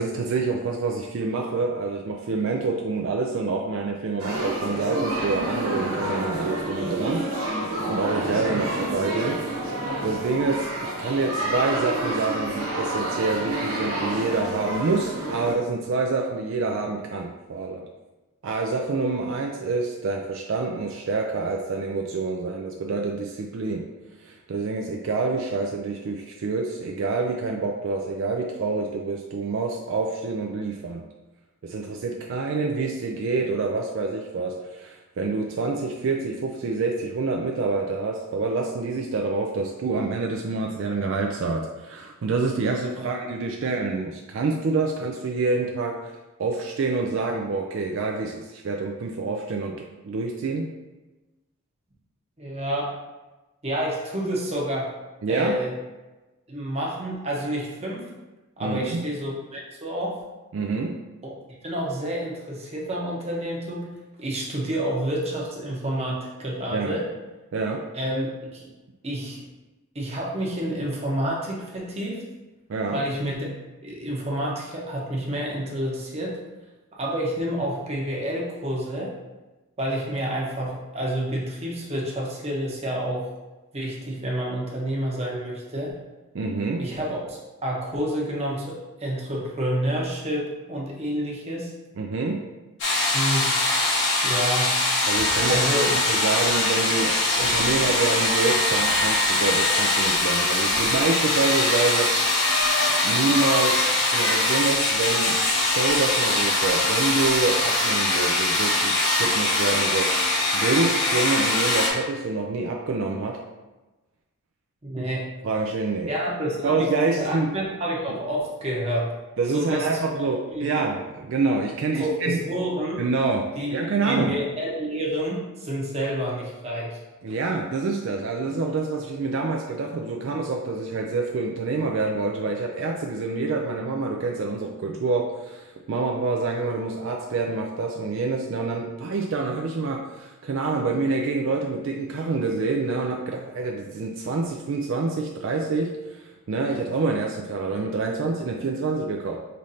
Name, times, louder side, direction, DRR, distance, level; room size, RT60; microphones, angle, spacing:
voice 1, 0.0-7.3 7.9-9.4 9.7-17.9 18.4-23.8 24.2-31.0 31.6-46.0 46.4-49.8 50.0-50.7 55.2-55.6 58.6-59.0 60.5-60.9 66.7-67.0 67.5-67.8 72.7-73.0 86.3-86.9 92.0-92.4 95.0-102.6 103.0-105.4 105.6-113.4 115.4-116.1 116.6-117.5 119.4-122.4 123.0-124.4 127.2-149.4, right 3 dB, 65° right, 1 dB, 0.4 m, -27 dB
sound 1, 4.2-15.5, right 1 dB, 80° right, 1.2 m, -29 dB
voice 2, 52.4-52.9 53.6-54.9 55.3-55.7 56.5-58.1 58.6-60.2 61.2-61.3 61.6-63.9 64.2-67.1 67.9-68.7 69.0-69.4 69.9-72.2 72.9-73.5 73.8-76.4 76.9-79.1 79.8-83.3 83.7-86.0 86.8-91.7 93.1-93.6 94.2-94.8 95.5-95.8 114.8-115.3 116.1-119.2 119.5-119.9 120.5-120.7 121.9-123.0 123.5-127.0, equal, 30° right, -3 dB, 0.8 m, -29 dB
sound 2, 92.8-111.9, left 2 dB, 55° left, 1.2 m, -22 dB
Bicycle, 98.0-107.4, left 2 dB, 75° left, 0.8 m, -33 dB
5.3 x 3.2 x 2.7 m, 1.1 s
head